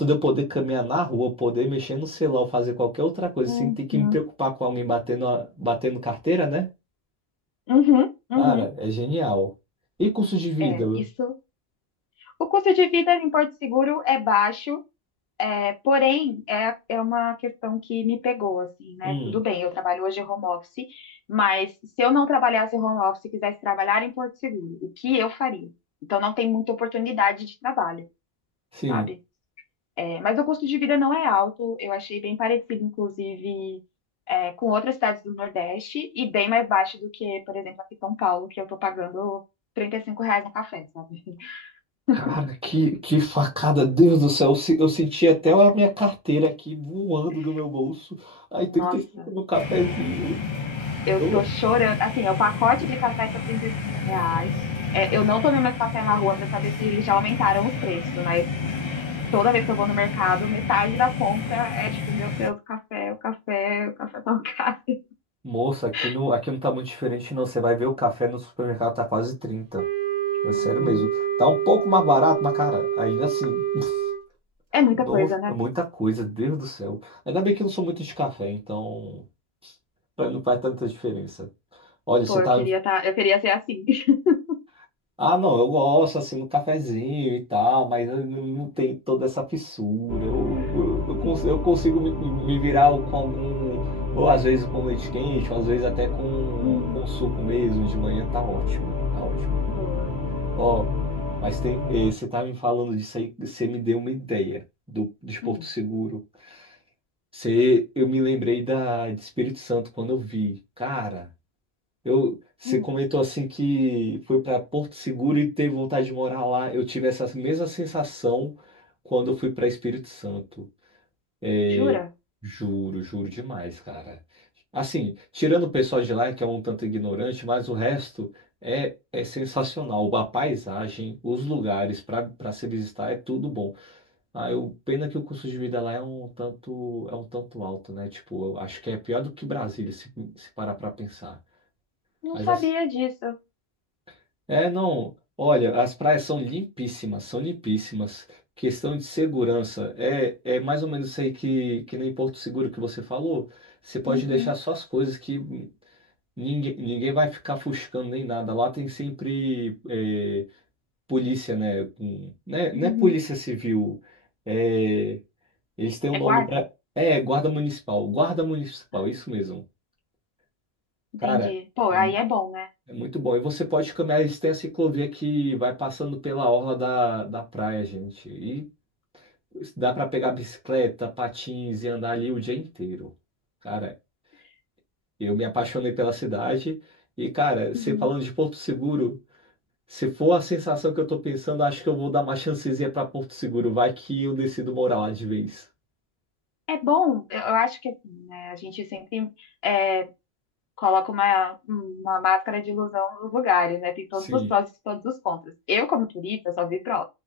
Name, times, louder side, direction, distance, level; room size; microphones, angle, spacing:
voice 1, 0.0-6.7 8.4-9.5 10.0-11.0 19.0-19.4 28.7-29.1 42.1-49.0 49.3-50.3 51.2-51.4 65.4-69.8 70.4-74.0 75.1-79.2 79.6-79.7 80.2-81.5 82.1-82.7 85.2-93.8 94.1-99.6 100.6-100.9 101.4-104.6 104.9-106.7 107.3-111.3 112.0-112.4 112.6-118.5 119.0-120.4 121.4-122.0 122.4-124.2 124.7-128.3 128.6-133.9 134.3-141.3 142.3-142.5 144.5-145.1 145.4-148.2 148.6-153.4 153.8-155.7 156.4-160.4 161.1-164.0 164.5-165.2 165.8-166.6 167.0-169.6 171.2-171.5 171.9-172.1 172.9-178.6 179.5-183.1 183.6-183.9 185.2-186.7 187.2-189.2 189.9-195.6 204.2-204.5, left 1 dB, 5° right, 0.7 m, -25 dB
voice 2, 3.5-4.2 7.7-8.7 10.6-11.3 12.4-14.8 15.4-21.7 22.0-25.7 26.1-28.0 28.9-29.2 30.0-33.8 34.3-37.7 38.0-39.4 39.8-41.7 42.1-42.4 48.6-49.0 51.1-54.5 54.9-58.5 59.3-65.0 65.9-66.3 70.5-71.1 74.7-75.5 82.3-84.6 91.3-91.4 96.6-97.0 99.7-100.1 105.4-105.6 112.7-112.9 121.7-122.1 142.2-143.4 154.0-154.5 162.7-163.1 166.2-166.6 168.9-169.0 171.2-172.7 187.7-188.1 196.7-199.3 199.6-200.1 200.8-207.0, left 7 dB, 75° left, 0.9 m, -24 dB
sound 1, 49.5-62.5, left 4 dB, 45° left, 0.4 m, -29 dB
Wind instrument woodwind instrument, 69.7-74.2, right 11 dB, 55° right, 0.6 m, -25 dB
sound 2, 90.1-102.1, left 3 dB, 90° right, 1.2 m, -28 dB
3.3 x 2.6 x 2.4 m
omnidirectional pair, 1.0 m